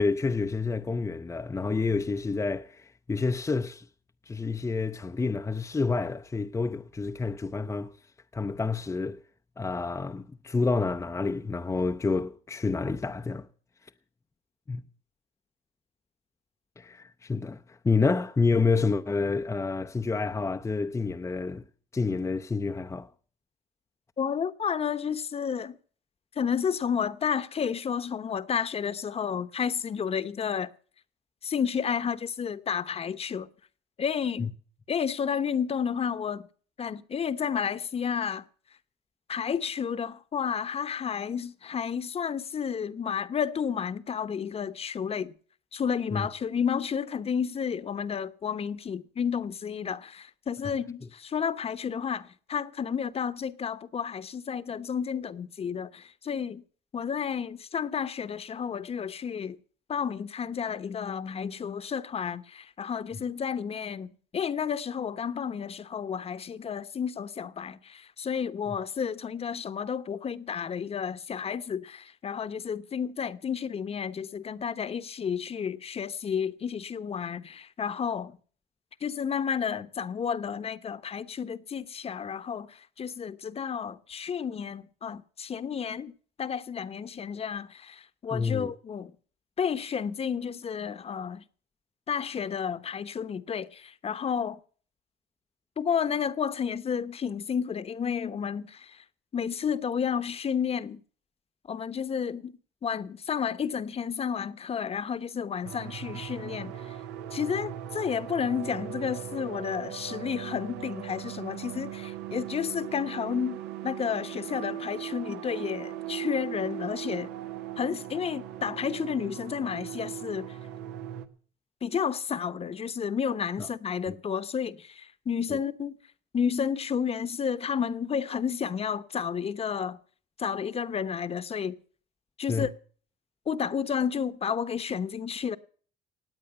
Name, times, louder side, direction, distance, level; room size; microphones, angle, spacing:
voice 1, 0.0-3.9 4.3-7.9 8.3-9.2 9.6-13.5 14.7-14.8 16.8-21.7 21.9-23.1 34.4-34.5 46.1-46.3 88.3-88.7 124.1-124.2 125.5-125.6 132.5-132.7, left 4 dB, 15° left, 0.6 m, -28 dB
voice 2, 24.2-25.8 26.4-30.7 31.4-33.5 34.0-34.5 34.9-36.5 36.8-38.4 39.3-45.3 45.7-56.6 56.9-59.6 59.9-78.4 79.0-86.1 86.4-89.1 89.6-91.4 92.1-94.6 95.8-99.0 99.3-101.0 101.7-107.0 107.3-113.6 113.8-117.3 117.8-120.6 121.8-126.0 126.3-130.0 130.4-131.8 132.4-132.7 133.5-135.6, left 7 dB, 35° left, 1.0 m, -31 dB
sound 1, 105.6-121.3, right 11 dB, 85° right, 1.4 m, -39 dB
18.0 x 9.0 x 6.7 m
cardioid pair, 110°, 17 cm